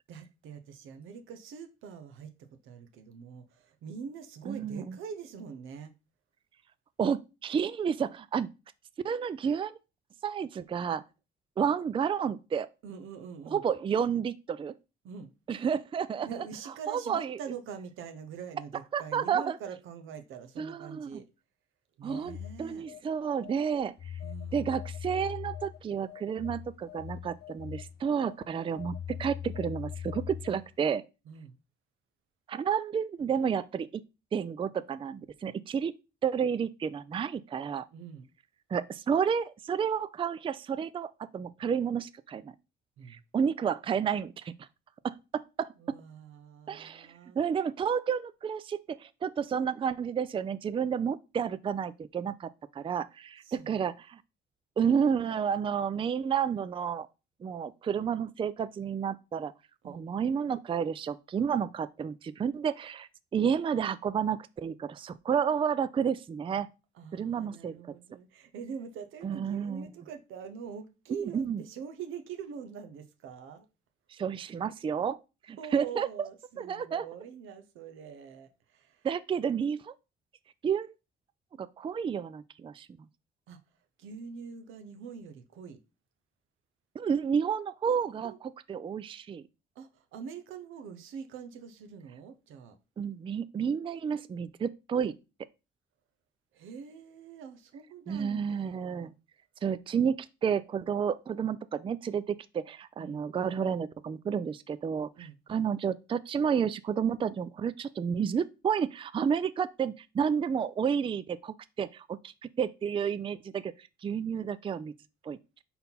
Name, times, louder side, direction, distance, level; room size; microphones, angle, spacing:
voice 1, 0.1-5.9 12.8-13.6 15.0-15.3 16.2-21.3 22.0-22.9 24.2-24.8 31.3-31.6 37.9-38.3 43.0-43.2 45.8-47.4 53.4-53.8 59.8-60.0 66.9-73.7 75.6-79.1 79.4-79.5 83.5-83.6 84.0-85.8 88.2-88.4 89.8-92.8 96.5-99.1 103.0-103.2 105.2-105.4, right 7 dB, 85° right, 0.9 m, -44 dB
voice 2, 4.5-5.0 7.0-8.5 9.0-9.8 10.2-11.0 11.6-12.7 13.5-14.7 15.5-16.4 16.9-17.6 18.9-19.6 20.6-21.2 22.0-24.1 24.5-31.0 32.5-34.0 34.3-35.9 36.2-37.9 38.7-42.5 43.1-44.7 45.0-45.7 46.7-54.2 54.8-57.1 57.4-59.5 59.8-66.7 67.1-67.8 69.2-69.9 71.3-71.6 74.1-75.2 75.5-76.3 76.6-77.0 79.0-79.9 80.6-80.9 81.6-82.9 87.0-88.3 88.7-89.4 93.0-95.1 98.1-99.1 99.6-114.9 115.2-115.4, right 7 dB, 25° right, 0.3 m, -31 dB
Telephone, 22.1-30.7, left 9 dB, 55° left, 0.5 m, -41 dB
4.3 x 4.1 x 5.5 m
cardioid pair, 90°, 20 cm